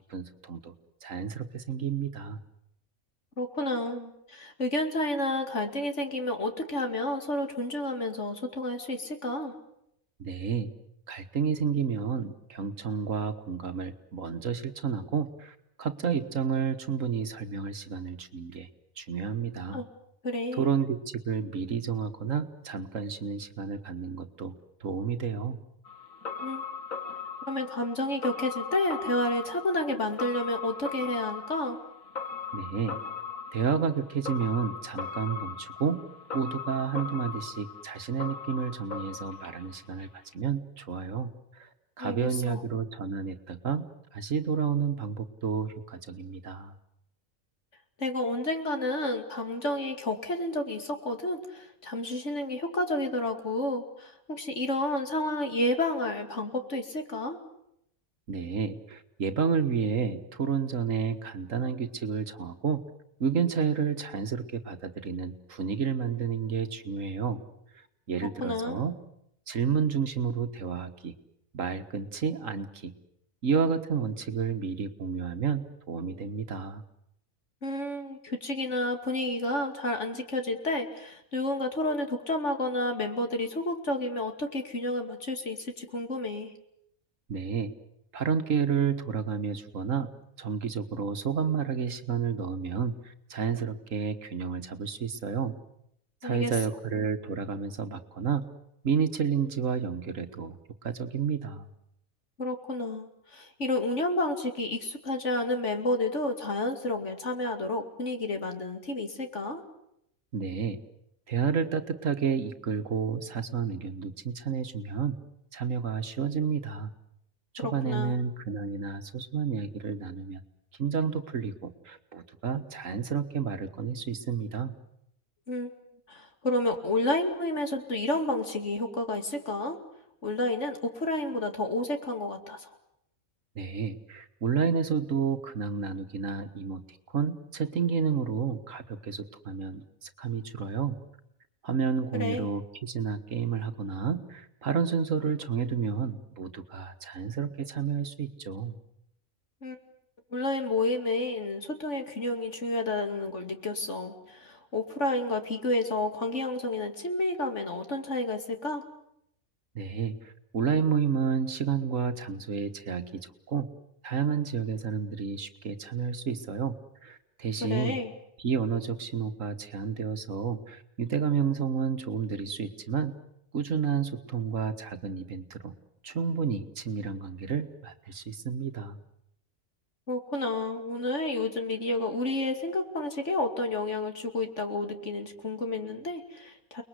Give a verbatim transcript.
높은 소통도 자연스럽게 생깁니다. 그렇구나. 의견 차이나 갈등이 생기면 어떻게 하면 서로 존중하면서 소통할 수 있을까? 네, 갈등이 생기면 경청과 공감을 먼저 실천하고 각자 입장을 충분히 설명할 시간을 주는 게 중요합니다. 아, 그래. 토론 규칙을 미리 정하거나 잠깐 쉬는 시간을 갖는 것도 도움이 돼요. 음, 그러면 감정이 격해질 때 대화를 차분하게 만들려면 어떻게 해야 할까? 네, 대화가 격해지면 잠깐 멈추고 모두가 한두 마디씩 자신의 느낌을 정리해서 말하는 시간을 가지면 좋아요. 가벼운 알겠어. 이야기로 전환했다가 다시 돌아오는 방법도 효과적입니다. 내가 언젠가는 감정이 격해진 적이 있었거든. 잠시 쉬는 게 효과적이더라고. 혹시 이런 상황을 예방할 방법도 있을까? 네, 예방을 위해 토론 전에 간단한 규칙을 정하고 의견 차이를 자연스럽게 받아들이는 분위기를 만드는 게 중요해요. 예를 그렇구나. 들어서 질문 중심으로 대화하기, 말 끊지 않기, 이와 같은 원칙을 미리 공유하면 도움이 됩니다. 음, 규칙이나 분위기가 잘 안 지켜질 때 누군가 토론을 독점하거나 멤버들이 소극적이면 어떻게 균형을 맞출 수 있을지 궁금해. 네, 발언 기회를 돌아가며 주거나 정기적으로 소감 말하기 시간을 넣으면 자연스럽게 균형을 잡을 수 있어요. 사회자 알겠어. 역할을 돌아가면서 맡거나 미니 챌린지와 연결해도 효과적입니다. 그렇구나. 이런 운영 방식이 익숙하지 않은 멤버들도 자연스럽게 참여하도록 분위기를 만드는 팁이 있을까? 네, 대화를 따뜻하게 이끌고 사소한 의견도 칭찬해주면 참여가 쉬워집니다. 그렇구나. 초반에는 근황이나 소소한 이야기를 나누면 긴장도 풀리고 모두가 자연스럽게 말을 꺼낼 수 있습니다. 음, 그러면 온라인 모임에서도 이런 방식이 효과가 있을까? 온라인은 오프라인보다 더 어색한 것 같아서. 네, 온라인에서도 근황 나누기나 이모티콘, 채팅 기능으로 가볍게 소통하면 어색함이 줄어요. 화면 그래. 공유로 퀴즈나 게임을 하거나 발언 순서를 정해두면 모두가 자연스럽게 참여할 수 있죠. 음, 온라인 모임엔 소통의 균형이 중요하다는 걸 느꼈어. 오프라인과 비교해서 관계 형성이나 친밀감에는 어떤 차이가 있을까? 네, 온라인 모임은 시간과 장소의 제약이 적고 다양한 지역의 사람들이 쉽게 참여할 수 있어요. 대신 그래. 비언어적 신호가 제한되어서 유대감 형성은 조금 느릴 수 있지만 꾸준한 소통과 작은 이벤트로 충분히 친밀한 관계를 만들 수 있습니다. 그렇구나. 오늘 요즘 미디어가 우리의 생각 방식에 어떤 영향을 주고 있다고 느끼는지 궁금했는데,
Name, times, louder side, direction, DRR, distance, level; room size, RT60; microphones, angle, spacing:
voice 1, 0.1-0.7 1.0-2.4 10.2-10.7 11.1-18.7 19.0-19.8 20.6-25.6 32.5-33.0 33.5-36.0 36.3-41.7 42.0-46.7 58.3-62.8 63.2-67.4 68.1-69.0 69.5-71.1 71.5-72.9 73.4-76.8 87.3-87.7 88.1-90.1 90.4-95.6 96.2-98.5 98.8-100.6 100.8-101.7 110.3-110.8 111.3-115.2 115.5-116.9 117.5-120.4 120.8-124.7 133.6-141.0 141.6-148.8 159.8-163.7 164.0-168.0 168.4-173.2 173.5-175.7 176.0-179.0, right 6 dB, 70° right, 8 dB, 1.8 m, -30 dB
voice 2, 3.4-9.6 19.7-19.9 20.2-20.6 26.4-26.6 27.5-31.8 42.0-42.6 48.0-57.4 68.4-68.8 77.6-86.5 96.2-96.5 102.4-109.6 117.6-118.1 125.5-125.7 126.1-129.8 130.2-132.7 142.1-142.5 149.6-149.8 150.3-158.8 167.6-168.1 180.1-186.8, left 2 dB, 55° left, 6 dB, 2.8 m, -30 dB
sound 1, 25.8-40.0 40.3-40.4, left 6 dB, 70° left, 2.4 m, -39 dB
30.0 x 21.0 x 8.2 m, 0.76 s
omnidirectional pair, 1.4 m